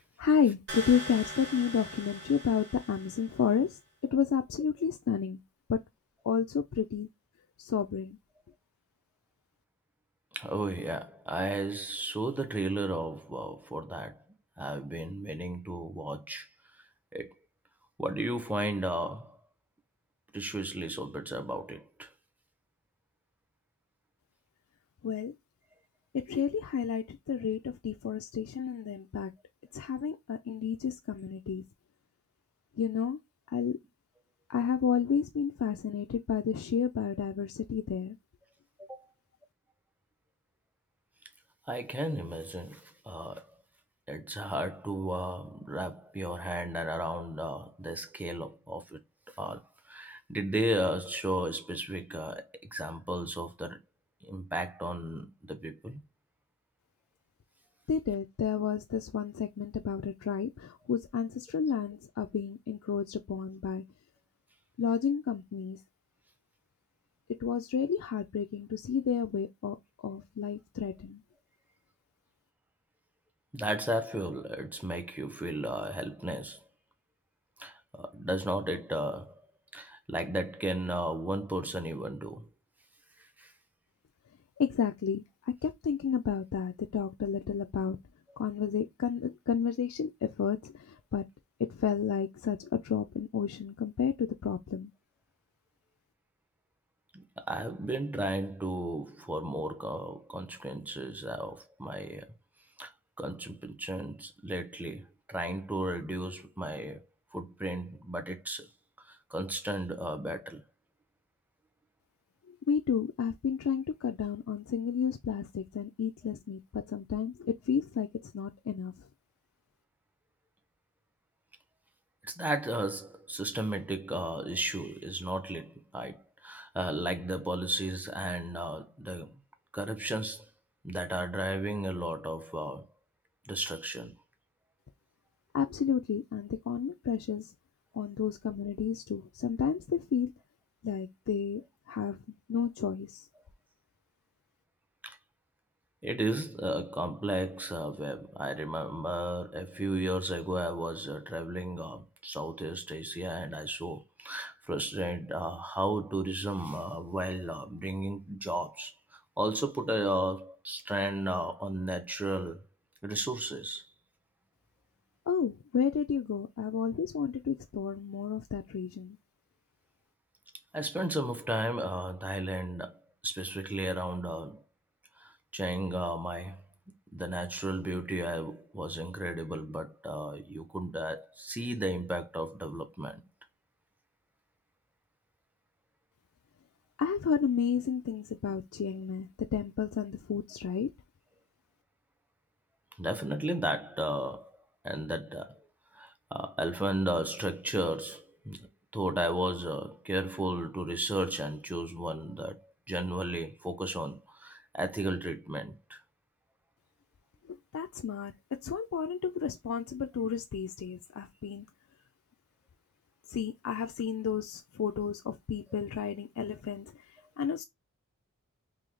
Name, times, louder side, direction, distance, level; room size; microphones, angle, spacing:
voice 1, 0.2-3.8 4.1-5.4 5.7-5.8 6.2-7.1 7.6-8.2 25.0-25.3 26.1-29.3 29.7-31.6 32.8-33.2 33.5-33.8 34.5-38.2 57.9-63.8 64.8-65.8 67.4-69.8 70.0-71.2 84.6-88.0 88.4-91.2 91.7-94.9 112.7-118.9 135.5-137.5 137.9-140.3 140.8-141.6 141.9-142.2 142.5-143.3 165.3-169.2 187.0-190.9 207.5-211.7 213.3-216.9 217.4-217.6, left 7 dB, 70° left, 0.4 m, -31 dB
sound 1, 0.7-3.6, equal, 50° right, 1.6 m, -42 dB
voice 2, 10.3-14.2 14.6-16.5 17.1-17.3 18.0-19.4 20.3-22.1 38.9-39.0 41.7-43.5 44.1-49.0 49.4-49.6 49.9-53.8 54.3-56.0 73.5-76.6 77.6-79.4 79.7-82.4 83.4-83.5 97.1-102.3 102.8-102.9 103.2-107.0 107.3-108.7 109.1-110.6 122.2-129.4 129.7-130.5 130.8-132.9 133.5-134.1 145.0-145.2 146.0-162.6 163.0-163.8 170.7-174.6 175.2-176.6 177.1-183.2 193.0-194.5 194.8-195.6 195.9-198.7 198.9-202.6 202.9-206.0, right 1 dB, 5° right, 0.5 m, -34 dB
3.8 x 2.7 x 3.1 m
head